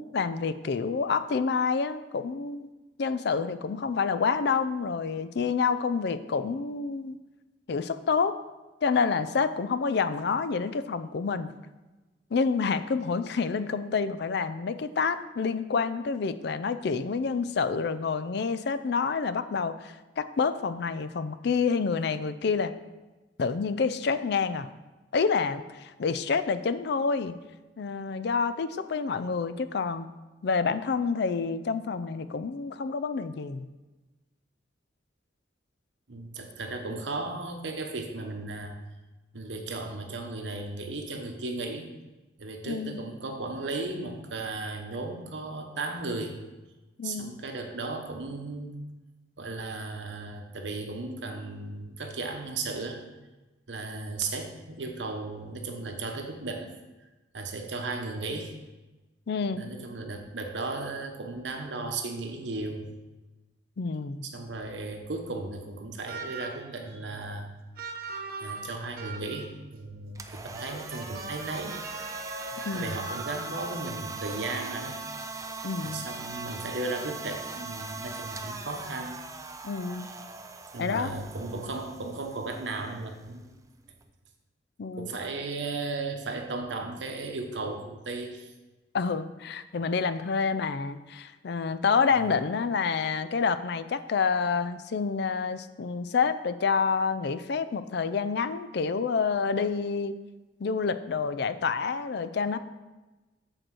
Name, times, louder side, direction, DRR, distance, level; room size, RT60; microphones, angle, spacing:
voice 1, 0.0-2.7 3.0-7.2 7.7-8.4 8.8-11.5 12.3-22.7 23.4-24.7 25.1-27.4 27.8-30.1 30.4-33.7 42.7-43.0 47.0-47.3 59.3-59.7 63.8-64.3 72.7-73.0 75.6-76.1 79.6-80.1 80.8-81.1 84.8-85.1 88.9-100.2 100.6-102.6, left 5 dB, 65° left, 12 dB, 0.4 m, -28 dB
voice 2, 36.1-38.8 39.3-41.9 42.4-46.4 47.0-48.8 49.4-53.0 53.7-56.7 57.3-58.6 59.5-62.9 64.2-67.5 68.4-71.8 72.5-75.0 75.8-79.2 80.7-83.6 85.0-88.5 92.2-92.3, right 3 dB, 80° right, 4 dB, 1.1 m, -35 dB
sound 1, 66.1-66.8 67.8-69.6 70.5-73.7, right 3 dB, 55° right, 0.9 m, -40 dB
Nerf Stryfe revving, 70.0-84.1, right 3 dB, 20° right, 0.5 m, -40 dB
7.8 x 4.4 x 6.2 m, 1.1 s
head